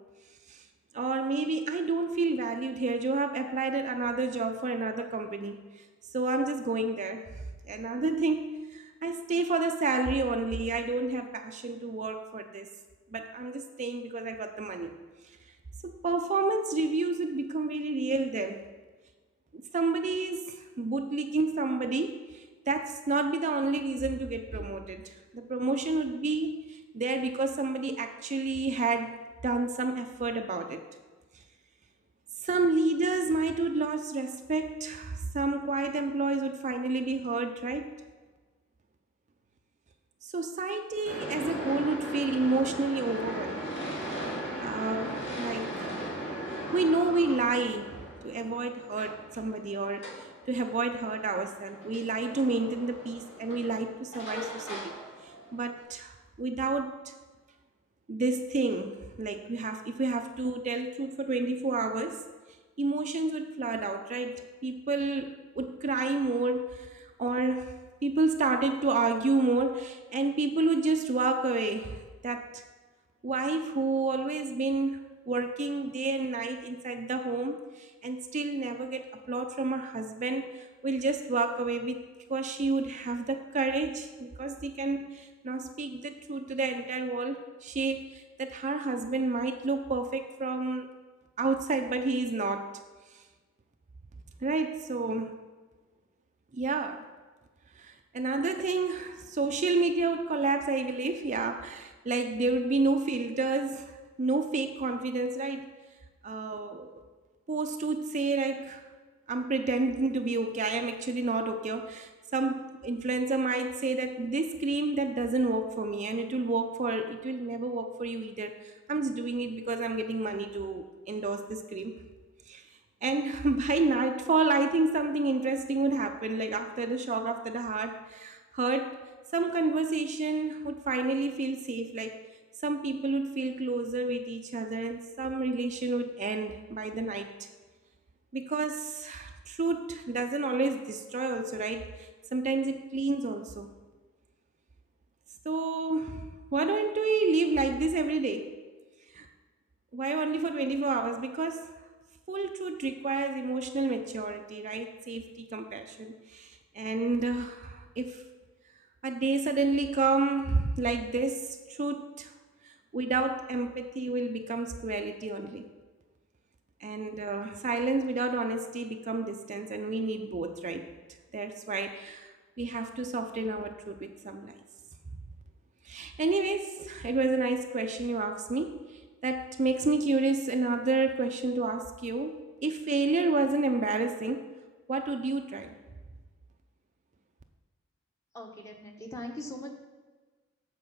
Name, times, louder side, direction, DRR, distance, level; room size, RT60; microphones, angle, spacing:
voice 1, 0.9-5.6 6.1-7.2 7.7-12.7 13.1-14.9 15.8-18.6 19.5-29.2 29.4-30.8 32.4-37.9 40.2-43.6 44.0-44.1 44.6-46.0 46.7-47.9 48.2-54.9 55.5-57.1 58.1-62.2 62.8-67.7 68.0-72.6 73.2-75.0 75.3-82.0 82.3-90.9 91.4-92.7 94.4-95.3 96.5-97.0 97.8-103.9 104.2-105.6 106.2-107.0 107.5-108.8 109.3-122.0 122.5-122.6 123.0-129.0 129.3-132.2 132.6-137.5 138.3-143.7 145.5-148.5 149.1-149.3 149.9-151.7 152.3-158.2 159.0-162.3 162.6-165.7 166.8-170.9 171.3-174.6 175.8-178.7 179.2-182.3 182.6-184.4 184.9-185.7, right 3 dB, 40° right, 6 dB, 0.5 m, -30 dB
sound 1, 41.0-55.8, equal, 60° left, 2.8 m, -38 dB
voice 2, 188.3-189.7, left 1 dB, 15° left, 2 dB, 1.0 m, -40 dB
7.9 x 4.7 x 6.8 m, 1.3 s
head